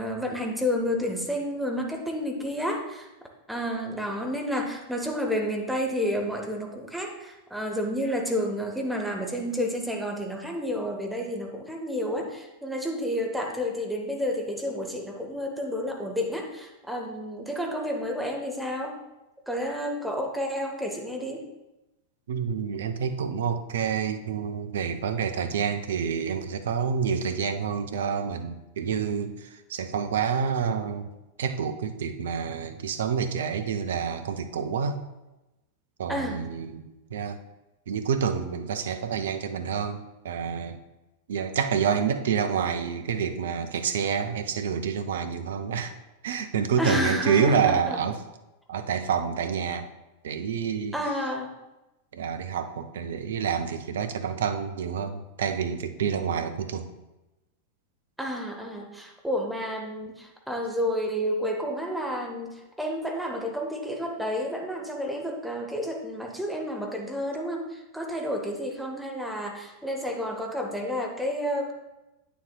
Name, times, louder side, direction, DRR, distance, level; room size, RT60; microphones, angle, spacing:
voice 1, 0.0-3.1 3.5-19.0 19.5-21.4 36.1-36.4 46.8-48.0 50.9-51.5 58.2-71.7, equal, ahead, 0 dB, 1.1 m, -30 dB
voice 2, 22.3-31.1 31.4-35.0 36.0-37.4 37.9-40.8 41.3-45.9 46.2-48.2 48.7-49.9 50.2-51.0 52.1-56.9, right 7 dB, 60° right, 9 dB, 0.6 m, -28 dB
8.7 x 6.9 x 2.3 m, 0.98 s
figure-of-eight pair, 90°, 0 cm